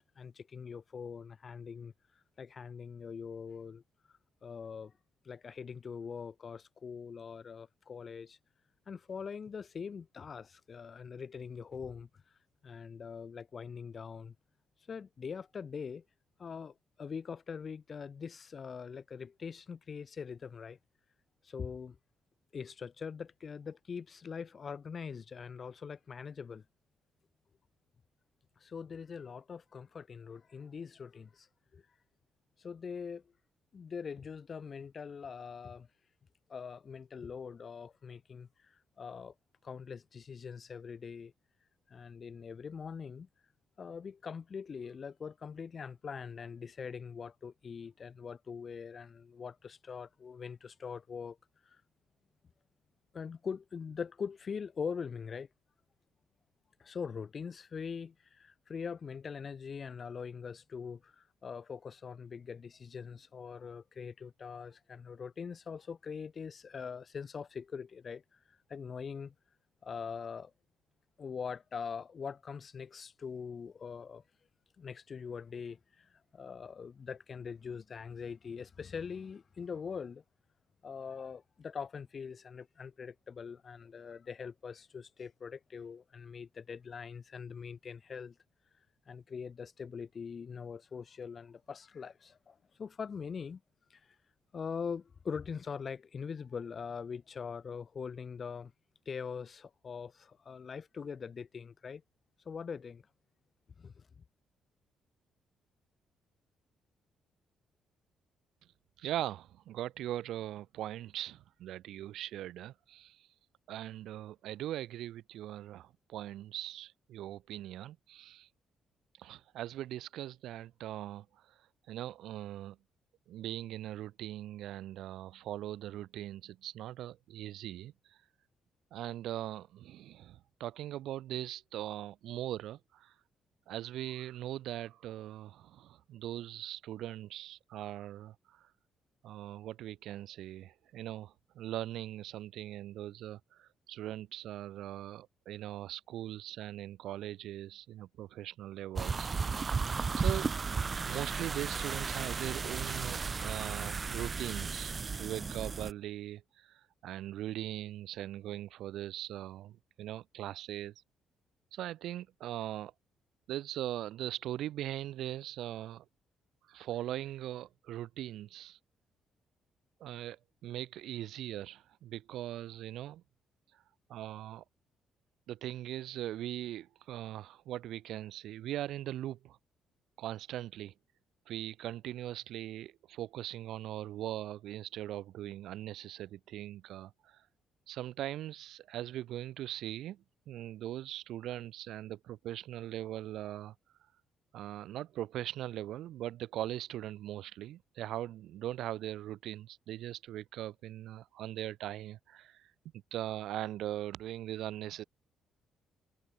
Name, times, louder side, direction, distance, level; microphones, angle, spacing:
voice 1, 0.0-1.9 2.4-3.8 4.4-4.9 5.2-8.4 8.9-12.1 12.6-14.3 14.9-16.0 16.4-20.8 21.4-22.0 22.5-26.6 28.6-31.5 31.7-31.8 32.6-33.2 33.7-35.9 36.5-39.3 39.6-41.3 41.9-43.3 43.8-51.4 51.6-51.8 53.1-55.5 56.8-69.3 69.8-70.5 71.2-74.2 74.8-80.2 80.8-88.3 89.1-93.6 93.9-94.1 94.5-98.7 99.0-102.0 102.4-103.0 103.8-104.2, left 6 dB, 45° left, 3.4 m, -43 dB
voice 2, 109.0-113.3 113.7-118.5 119.2-121.6 121.9-122.8 123.3-128.2 128.9-133.1 133.7-138.7 139.2-149.3 150.1-160.9 161.7-162.9 163.5-166.0 166.7-168.8 170.0-173.2 174.1-174.6 175.5-179.6 180.2-180.9 181.5-187.4 187.9-193.7 194.5-202.7 203.1-205.0, right 13 dB, 80° right, 0.7 m, -40 dB
sound 1, 149.0-155.9, right 5 dB, 35° right, 0.9 m, -34 dB
cardioid pair, 90°, 0 cm